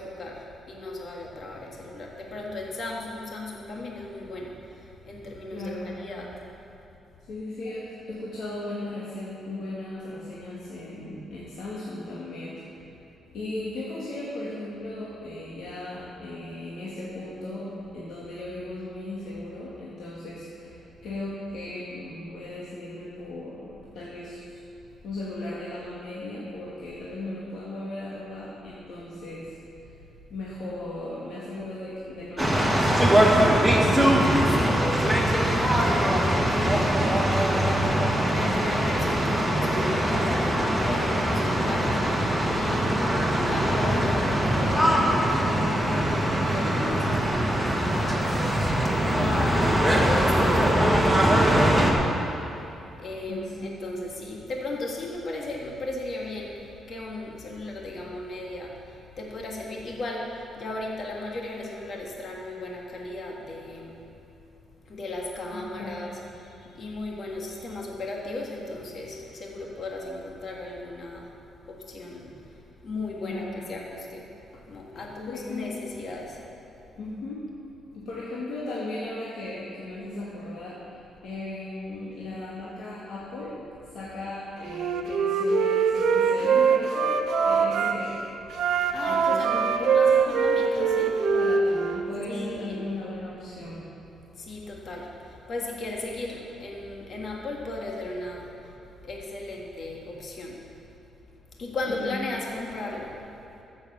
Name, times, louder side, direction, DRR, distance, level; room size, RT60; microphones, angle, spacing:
voice 1, 0.0-6.3 34.4-42.2 42.6-43.2 43.4-52.2 52.4-52.7 53.0-64.0 64.8-71.3 71.7-74.2 74.5-76.4 88.8-91.2 92.3-92.9 94.3-98.7 99.0-100.6 101.6-103.1, left 2 dB, 45° left, -1 dB, 1.7 m, -36 dB
voice 2, 5.5-6.0 7.3-12.8 13.3-24.4 25.0-29.5 30.3-33.5 53.3-54.0 65.5-65.9 73.2-73.7 75.3-75.7 77.0-77.5 77.9-80.8 81.2-83.6 83.9-87.2 87.4-88.2 89.0-93.9 101.9-102.2, left 2 dB, 70° left, -8 dB, 2.4 m, -37 dB
sound 1, 32.4-51.9, right 1 dB, ahead, 1.7 m, -22 dB
Wind instrument woodwind instrument, 84.7-87.9 88.5-92.1, right 5 dB, 75° right, 0.9 m, -23 dB
13.5 x 7.1 x 7.4 m, 2.8 s
cardioid pair, 125°, 0 cm